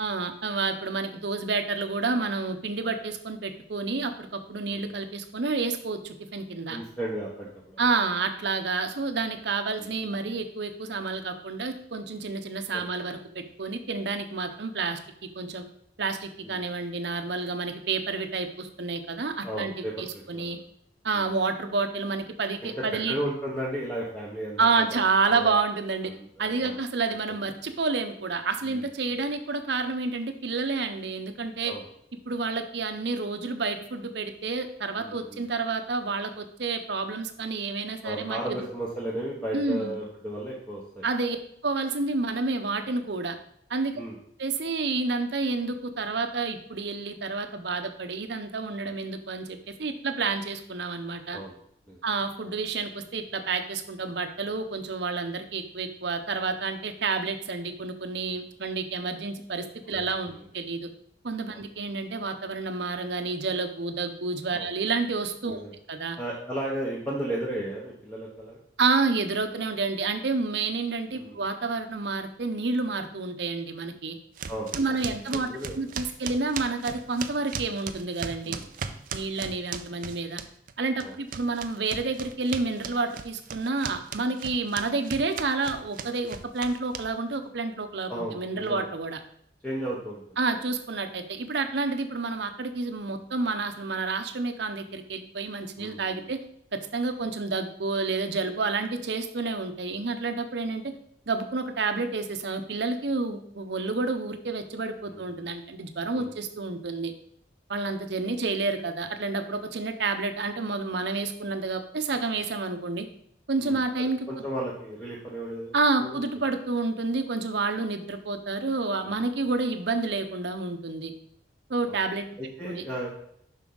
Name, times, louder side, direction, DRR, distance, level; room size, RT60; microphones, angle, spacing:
voice 1, 0.0-6.8 7.8-15.0 15.3-15.6 16.0-19.7 20.0-20.6 21.0-23.2 24.6-26.1 26.4-31.7 32.3-38.6 39.5-39.9 41.0-41.4 41.6-43.4 43.7-43.9 44.4-51.4 52.0-60.9 61.2-65.6 65.9-66.2 68.8-74.1 74.8-75.5 75.7-78.6 79.1-80.4 80.8-89.2 90.4-96.4 96.7-100.9 101.3-107.1 107.7-113.1 113.5-114.3 115.7-121.1 121.7-122.2 122.7-122.8, right 3 dB, 70° right, 7 dB, 0.7 m, -29 dB
voice 2, 6.7-7.9 9.8-9.9 12.7-12.9 16.4-16.6 19.4-19.9 20.3-20.6 21.1-21.3 22.6-22.7 23.1-25.0 25.4-25.5 26.0-26.8 27.1-27.4 28.6-28.8 31.6-31.8 35.0-35.4 38.0-41.0 44.0-44.2 51.3-51.5 51.9-52.0 59.9-60.0 60.3-60.4 61.5-61.6 64.5-64.7 65.5-65.7 66.2-68.6 71.1-71.4 74.5-75.7 78.4-79.0 81.0-81.1 88.1-88.9 89.6-90.4 95.8-96.3 105.0-105.5 106.1-106.3 108.3-108.4 113.6-116.5 119.0-119.2 121.9-122.0 122.4-123.1, right 1 dB, 5° left, -5 dB, 1.0 m, -35 dB
sound 1, 74.4-80.7 81.0-87.4, right 6 dB, 45° right, 0.4 m, -37 dB
7.1 x 5.6 x 3.9 m, 0.68 s
head